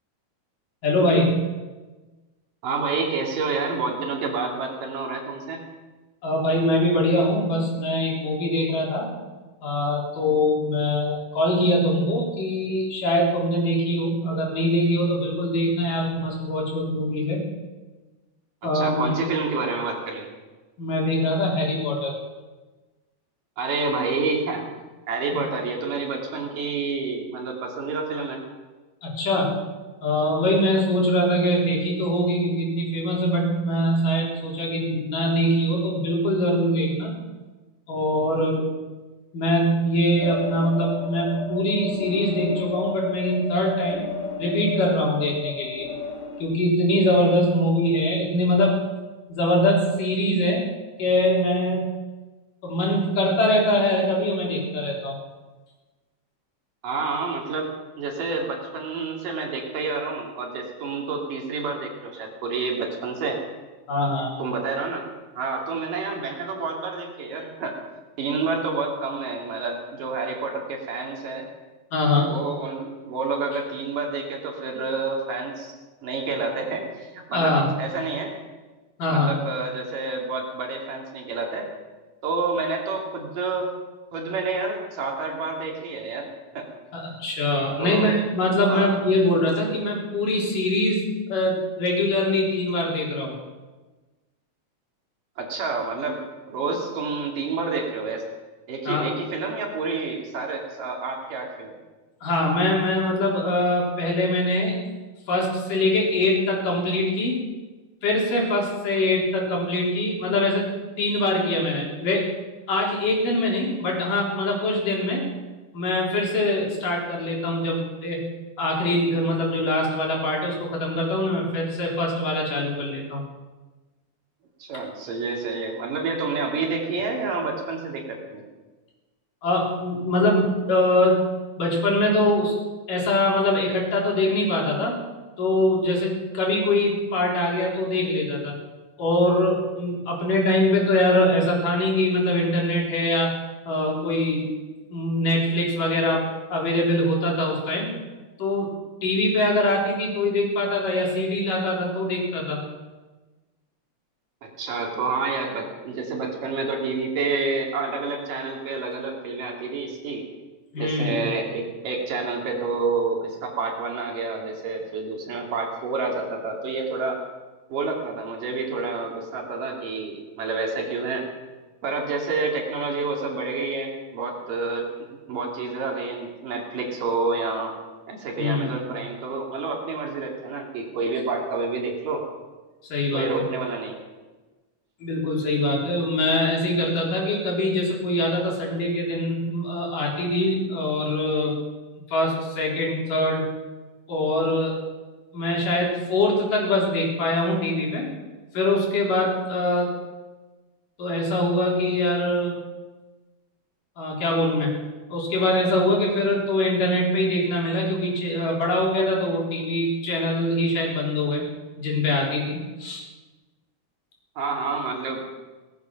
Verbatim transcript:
Hello भाई। हाँ भाई, कैसे हो यार? बहुत दिनों के बाद बात करना हो रहा है तुमसे। अ, भाई मैं भी बढ़िया हूँ। बस मैं एक मूवी देख रहा था। अ, तो मैं कॉल किया तुमको कि शायद तुमने देखी हो। अगर नहीं देखी हो तो बिल्कुल देखना यार, मस्ट वॉच मूवीज है। अच्छा, अ, कौन सी फिल्म के बारे में बात कर रहे हो? मैं देख रहा था हैरी पॉटर। अरे भाई हैरी पॉटर, ये तो मेरी बचपन की मतलब पसंदीदा फिल्म है। अच्छा। अ, वही मैं सोच रहा था कि देखी तो होगी क्योंकि इतनी फेमस है, बट मैं शायद सोचा कि ना देखी हो तो बिल्कुल ज़रूर देखना। और मैं ये अपना मतलब मैं पूरी सीरीज देख चुका हूँ, बट मैं ये थर्ड टाइम रिपीट कर रहा हूँ देखने के लिए, क्योंकि इतनी ज़बरदस्त मूवी है, इतनी मतलब ज़बरदस्त सीरीज है कि मैं मन करता रहता है तभी मैं देखता रहता हूँ। हाँ हाँ, मतलब जैसे बचपन से मैं देखता ही आ रहा हूँ, और जैसे तुम तो तीसरी बार देख रहे हो शायद पूरी बचपन से, हाँ हाँ। तुम बता रहे हो ना। हाँ, तो मैंने यार मैंने तो बहुत बार देखी है यार तीन बार तो बहुत कम है, मतलब जो हैरी पॉटर के फैंस हैं हाँ हाँ। वो उन वो लोग अगर तीन बार देखे तो फिर फैंस नहीं कहलाते मतलब हाँ ऐसा नहीं है, हाँ हाँ। मतलब अ, जैसे बहुत बड़े फैंस नहीं कहलाते। तो मैंने तो खुद खुद मैंने यार सात आठ बार देख लिया है यार अच्छा, तो नहीं मैं मतलब मैं हाँ ये बोल रहा था कि मैं पूरी सीरीज रेगुलरली तीन बार देख रहा हूँ। अच्छा, मतलब रोज तुम तीन बार देख रहे हो ऐस- एक ही हाँ एक ही फिल्म या पूरी सारे सा- आठ के आठ फिल्म? हाँ। मैं मैं मतलब अ, पहले मैंने फर्स्ट से लेके एट तक कंप्लीट की, फिर से फर्स्ट से एट तक कंप्लीट की, मतलब ऐसे तीन बार किया मैंने। रे आज एक दिन में नहीं, बट हाँ मतलब कुछ दिन में मैं फिर से स्टार्ट कर लेता हूँ। जब ए, आखिरी मतलब जो लास्ट वाला पार्ट है उसको खत्म करता हूँ, मैं फिर से फर्स्ट वाला चालू कर लेता हूँ। अच्छा, सही है सही है। मतलब ये तुमने अभी देखी है या बचपन से देख रखी है? अ, मतलब अ, बचपन में तो उस ऐसा मतलब इकट्ठा तो देख नहीं पाता था, तो जैसे कभी कोई पार्ट आ गया तो देख लेता था। और म, अपने टाइम पे तो यार ऐसा था नहीं कि मतलब इंटरनेट है या अ, कोई नेटफ्लिक्स वगैरह अवेलेबल होता था उस टाइम। तो टीवी पे अगर आती थी तो ही देख पाता था, या सीडी लाता था तो देखता था। अच्छा, तो हाँ यार बच, जैसे बचपन में तो टीवी पे अलग अलग चैनल पे अलग अलग फिल्में आती थी इसकी। जैसे हम्म। एक एक चैनल पे तो इसका पार्ट वन आ गया, जैसे फिर दूसरे में पार्ट फोर आ जाता था, तो ये थोड़ा वो लगता था, मुझे भी थोड़ा गुस्सा आता था कि मतलब ऐसा क्यों है। पर अब जैसे टेक्नोलॉजी वो सब बढ़ गई है, बहुत बहुत चीजें आ गई हैं, नेटफ्लिक्स हो या ऐसे कहीं हम्म। अमेजोन प्राइम, तो मतलब अपनी मर्जी रहती है ना कि कोई भी पार्ट कभी भी देख लो, सही कोई बात है। रोकने वाला नहीं। बिल्कुल सही बात है। मैं ऐसे ही करता था कि कभी जैसे कोई आता था संडे के दिन, अ, आती थी, और फर्स्ट सेकंड थर्ड, और मैं शायद फोर्थ तक बस देख पाया हूँ टीवी पे। फिर उसके बाद अ, तो ऐसा हुआ कि यार अ, क्या बोलूँ मैं, उसके बाद ऐसा हुआ कि फिर तो इंटरनेट पे ही देखना मिला, क्योंकि चे- अ, बड़ा हो गया था तो वो टीवी चैनल ही शायद बंद हो गए जिन पे आती थी। हाँ हाँ, मतलब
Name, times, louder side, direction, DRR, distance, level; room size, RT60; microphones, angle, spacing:
voice 1, 0.8-1.5 6.2-9.1 9.6-17.4 18.6-19.1 20.8-22.2 25.3-25.4 29.0-29.6 30.0-37.2 37.9-38.7 39.3-45.9 46.4-48.8 49.3-50.7 51.0-51.9 52.6-55.2 63.9-64.3 71.9-72.3 77.3-77.7 79.0-79.4 86.9-93.4 98.9-99.1 102.2-104.8 105.3-107.4 108.0-112.3 112.7-115.3 115.7-118.3 118.6-123.2 129.4-131.2 131.6-132.6 132.9-135.0 135.4-138.6 139.0-143.3 143.7-144.5 144.9-147.9 148.4-148.7 149.0-152.6 160.7-161.3 178.4-178.7 182.9-183.3 185.0-191.5 192.1-193.5 194.1-194.8 195.3-198.1 198.5-199.9 201.0-202.6 204.0-204.7 205.1-211.4 211.8-213.0, left 1 dB, 85° left, -2 dB, 5.2 m, -23 dB
voice 2, 2.6-5.6 18.6-20.3 23.6-24.6 25.1-28.4 56.8-63.4 64.4-65.1 65.4-67.7 68.2-71.5 72.2-75.7 76.0-77.5 77.8-78.3 79.1-81.7 82.2-83.8 84.1-86.7 87.8-88.1 88.7-88.9 95.4-98.2 98.7-101.7 124.6-128.4 154.4-160.2 160.8-167.2 167.7-171.3 171.8-177.7 178.1-182.2 183.1-184.0 214.4-215.3, right 4 dB, 85° right, 1 dB, 4.1 m, -28 dB
sound 1, 40.2-46.4, left 5 dB, 50° left, 1.9 m, -32 dB
18.5 x 13.5 x 5.9 m, 1.2 s
omnidirectional pair, 3.7 m